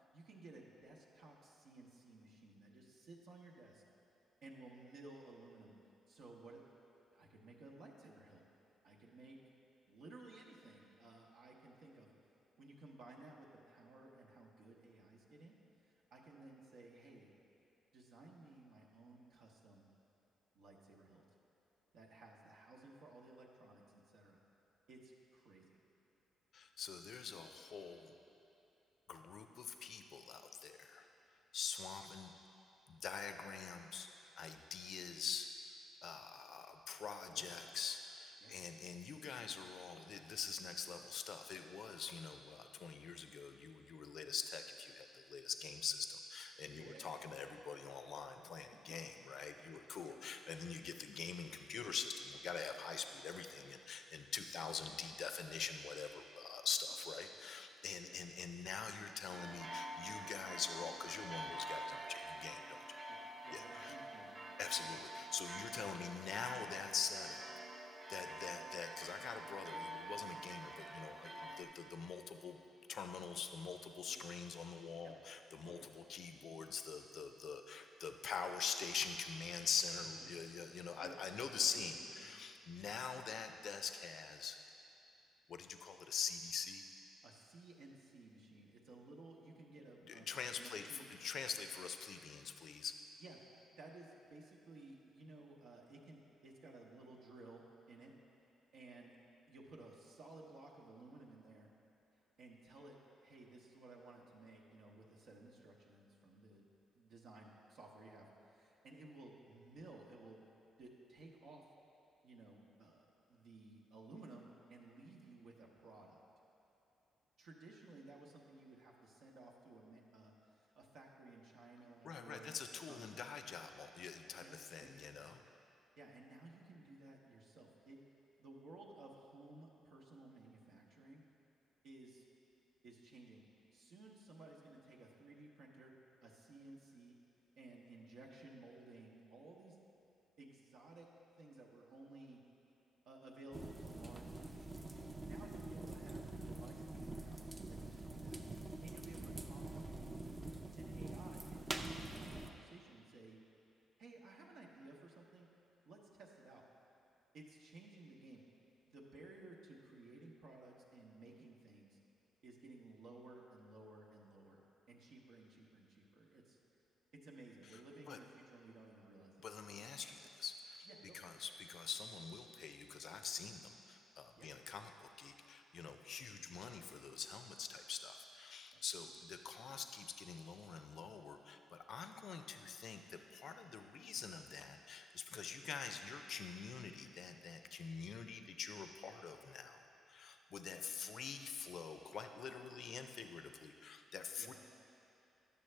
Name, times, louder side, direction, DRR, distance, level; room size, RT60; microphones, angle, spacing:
voice 1, 0.0-3.8 4.4-5.7 6.1-6.6 7.1-8.4 8.8-9.4 9.9-12.1 12.6-15.5 15.8-17.3 17.9-19.9 20.5-21.2 21.9-24.4 24.9-25.8 37.3-37.4 38.4-38.6 46.7-47.3 49.9-50.2 58.0-58.3 63.1-63.2 63.4-65.0 74.1-74.2 75.0-75.1 75.6-75.9 81.0-81.2 81.7-82.3 87.2-90.3 90.6-91.1 93.2-93.4 93.7-98.1 98.7-99.1 99.5-101.7 102.4-103.0 103.2-106.7 106.9-110.5 110.8-111.7 112.2-116.2 117.4-122.5 122.8-123.1 124.4-125.3 126.0-128.0 128.4-131.2 131.8-132.2 132.8-133.4 133.7-135.9 136.2-137.1 137.6-139.8 140.4-141.1 141.4-142.4 143.1-144.9 145.2-148.4 148.8-150.2 150.8-153.4 154.0-155.5 155.9-156.6 157.3-158.4 158.9-162.0 162.4-166.6 167.1-169.4 170.9-171.3 174.4-174.5 178.7-179.1 194.4-194.5, right 2 dB, 75° right, -2 dB, 0.8 m, -58 dB
voice 2, 26.5-28.2 29.1-31.1 31.5-32.3 32.9-34.1 34.4-35.5 36.0-62.8 63.5-63.9 64.6-67.5 68.1-72.6 72.9-84.6 85.5-86.8 90.1-93.0 122.0-125.4 167.7-167.8 168.1-168.2 169.4-170.9 171.1-189.8 190.1-194.5, left 6 dB, 60° left, 7 dB, 0.5 m, -45 dB
sound 1, 59.3-71.6, right 1 dB, 45° right, 0.9 m, -48 dB
sound 2, 143.5-152.5, right 2 dB, 25° right, 0.5 m, -46 dB
10.0 x 6.8 x 3.3 m, 2.8 s
cardioid pair, 90°, 0 cm